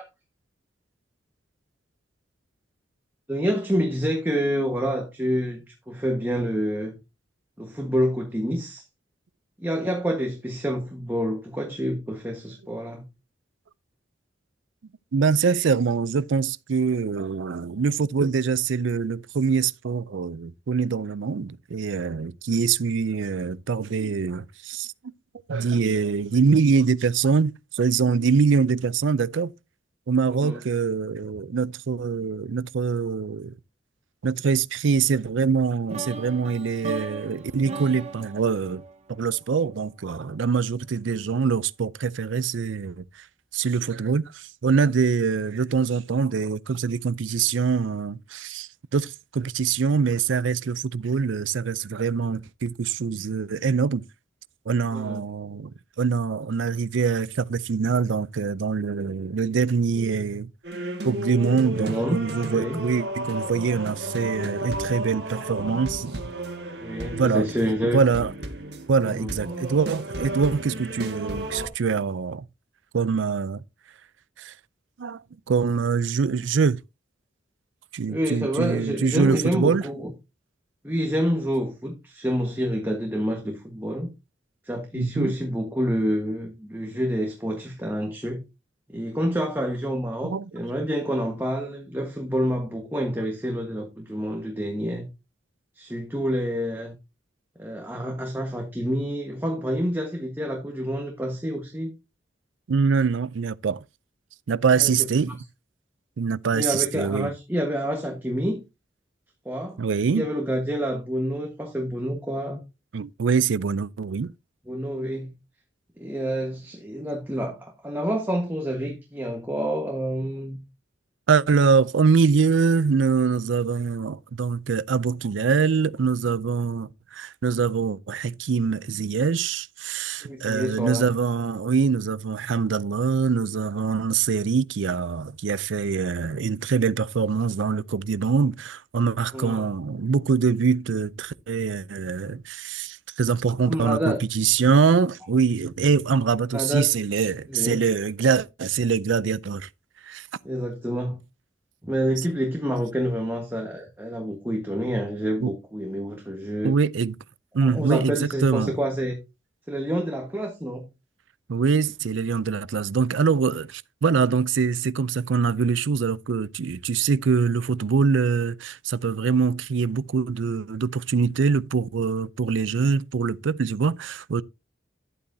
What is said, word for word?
Donc, hier, tu me disais que voilà, tu, tu préfères bien le, le football qu'au tennis. Il y a, il y a quoi de spécial au football? Pourquoi tu préfères ce sport-là? Ben, sincèrement, je pense que euh, le football, déjà, c'est le, le premier sport euh, connu dans le monde et euh, qui est suivi euh, par des, des, des milliers de personnes, soi-disant des millions de personnes, d'accord? Au Maroc, Ouais. euh, notre, euh, notre, notre esprit, c'est vraiment, c'est vraiment, il est, euh, il est collé par, euh, par le sport. Donc, euh, la majorité des gens, leur sport préféré, c'est, c'est le football. On a des, euh, de temps en temps, des, comme ça, des compétitions, euh, d'autres compétitions, mais ça reste le football, euh, ça reste vraiment quelque chose d'énorme. On a, Ouais. on a, on est arrivé à quart de finale, donc, euh, dans le, le dernier Coupe du Monde. Du Donc, monde? comme vous voyez, Oui. oui, comme vous voyez, on a fait euh, une très belle performance. Oui. Vous Voilà, étiez un jeune. voilà, voilà, exact. Et toi, et toi, qu'est-ce que tu, qu'est-ce que tu as euh, comme, euh, comme euh, jeu, jeu? Tu, Oui, c'est tu, vrai, tu, j'ai- tu joues le j'aime, j'aime football? beaucoup. Oui, j'aime jouer au foot. J'aime aussi regarder des matchs de football. J'apprécie aussi beaucoup le, le jeu des sportifs talentueux. Et comme tu as fait allusion au Maroc, j'aimerais bien qu'on en parle. Le football m'a beaucoup intéressé lors de la Coupe du Monde dernière. Surtout les euh, Achraf Hakimi. Je crois que Brahim Diaz, il était à la Coupe du Monde passée aussi. Non, non, il n'y a pas. Il n'a pas Ouais, c'est- assisté. Il n'a pas oui, avec assisté, oui. Arach, il y avait Achraf Hakimi, je crois. Il y Oui, avait le gardien là, Bono, je crois que c'est Bono, quoi. oui, c'est bon, oui. Bono, oui. Et, euh, et là, là, en avant-centre, vous avez qui encore? euh, Alors, au milieu, nous, nous avons donc euh, Abou Kilal, nous avons, nous avons Hakim Ziyech, Ziyech, euh, nous voilà. avons, oui, nous avons Hamdallah, nous avons Nseri qui a, qui a fait euh, une très belle performance dans le Coupe du Monde en marquant Hmm. beaucoup de buts euh, très, euh, très importants dans la Amrabat. compétition. Oui, et Amrabat aussi, Amrabat, c'est le, c'est oui, le, gla- c'est le gladiateur. exactement. Mais l'équipe, l'équipe marocaine, vraiment, ça, elle a beaucoup étonné, hein. J'ai beaucoup aimé votre jeu. Oui, ex- On hum, vous oui, appelle, c'est c'est exactement. quoi? C'est c'est le lion de la classe, non? Oui, c'est les Lions de l'Atlas. Donc, alors, euh, voilà, donc c'est, c'est comme ça qu'on a vu les choses, alors que tu, tu sais que le football, euh, ça peut vraiment créer beaucoup de, d'opportunités le- pour, euh, pour les jeunes, pour le peuple, tu vois.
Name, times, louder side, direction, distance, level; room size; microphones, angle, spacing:
voice 1, 3.3-6.9 7.6-8.8 9.6-13.1 30.4-30.6 54.9-55.2 61.4-62.2 62.5-62.8 66.8-68.0 69.0-69.3 78.1-80.1 80.8-84.1 84.6-88.4 88.9-95.1 95.7-96.9 97.6-101.9 104.7-105.3 106.5-108.6 109.4-109.8 110.1-112.6 114.7-115.3 116.0-120.6 130.2-131.1 139.3-139.6 143.6-144.5 146.5-146.8 147.5-147.8 150.4-151.2 151.8-156.8 157.6-159.2 159.7-160.9, equal, 10° right, 1.4 m, -28 dB
voice 2, 15.1-25.1 25.5-29.5 30.1-33.5 34.2-38.8 39.1-43.0 43.5-54.0 54.7-60.5 61.0-66.3 67.1-67.4 67.9-68.3 68.9-72.5 72.9-73.6 74.4-74.5 75.0-75.2 75.5-76.8 77.9-79.8 84.9-85.3 90.2-90.4 102.7-103.8 104.5-105.3 106.2-107.3 109.8-110.3 112.9-114.3 121.3-149.7 150.0-150.3 155.4-155.5 156.6-157.1 157.5-158.7 161.5-174.4, right 5 dB, 85° right, 0.4 m, -24 dB
sound 1, 35.9-39.9, right 3 dB, 35° right, 0.8 m, -38 dB
sound 2, 60.6-71.7, right 1 dB, 60° right, 1.8 m, -33 dB
11.0 x 8.5 x 2.7 m
head